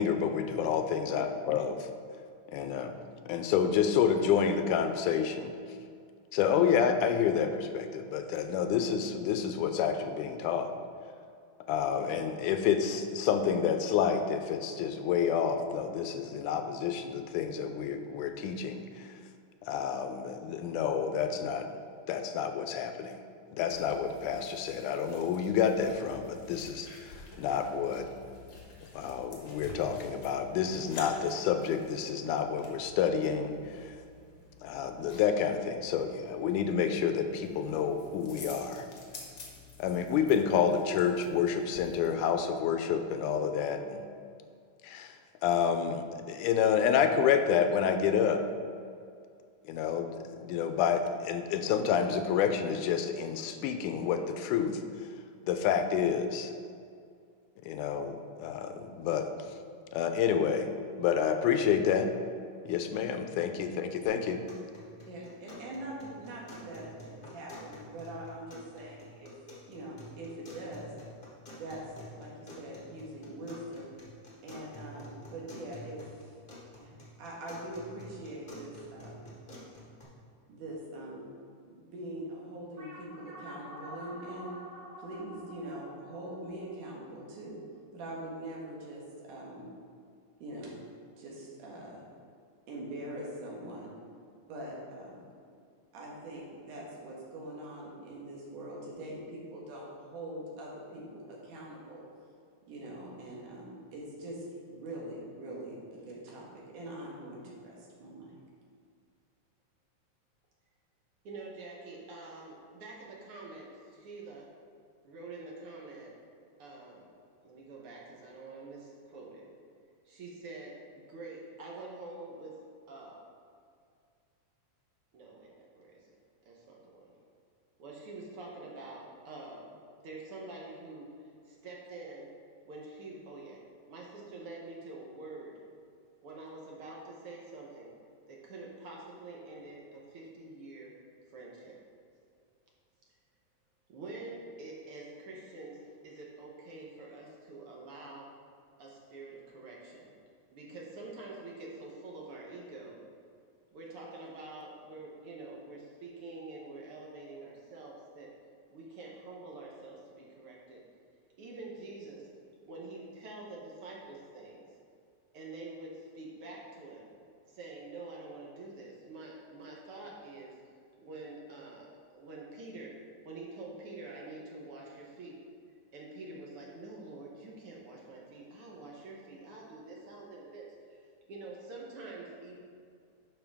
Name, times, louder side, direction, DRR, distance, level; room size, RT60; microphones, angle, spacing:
voice 1, 0.0-1.9 2.5-3.0 3.3-5.5 6.3-10.7 11.7-19.1 19.6-21.7 22.1-23.2 23.5-28.1 28.9-33.9 34.6-38.9 39.8-44.0 44.8-45.2 45.4-48.4 49.7-50.1 50.4-54.8 55.4-56.5 57.7-59.3 59.9-60.7 61.0-62.1 62.7-64.4, left 7 dB, 85° left, 7 dB, 2.1 m, -29 dB
sound 1, 23.7-42.1, left 3 dB, 55° left, 1.3 m, -51 dB
sound 2, 64.0-80.0, equal, 35° left, 0.8 m, -50 dB
voice 2, 65.0-69.3 69.7-70.9 71.6-71.8 72.1-73.9 74.4-76.4 76.8-76.9 77.2-79.3 80.5-81.3 81.7-84.6 85.0-87.6 87.9-89.7 90.4-90.8 91.2-92.1 92.7-93.9 94.5-95.3 95.9-102.0 102.7-107.7 108.0-108.3, right 1 dB, 85° right, -3 dB, 3.1 m, -43 dB
sound 3, 82.8-87.6, equal, 45° right, 1.9 m, -48 dB
voice 3, 111.2-114.5 115.0-116.1 116.6-117.1 117.4-119.4 120.0-122.6 122.9-123.2 125.1-125.5 125.8-126.2 126.4-127.2 127.8-129.7 130.0-132.3 132.6-133.6 133.9-135.5 136.2-137.9 138.3-140.9 141.3-141.8 143.9-148.3 148.8-150.1 150.5-153.0 153.7-158.3 158.7-160.8 161.4-162.3 162.6-164.7 165.3-167.1 167.5-170.6 171.0-173.0 173.2-175.4 175.9-181.0 181.3-182.6, right 2 dB, 60° right, -2 dB, 1.6 m, -46 dB
10.5 x 5.8 x 3.5 m, 2.2 s
omnidirectional pair, 3.5 m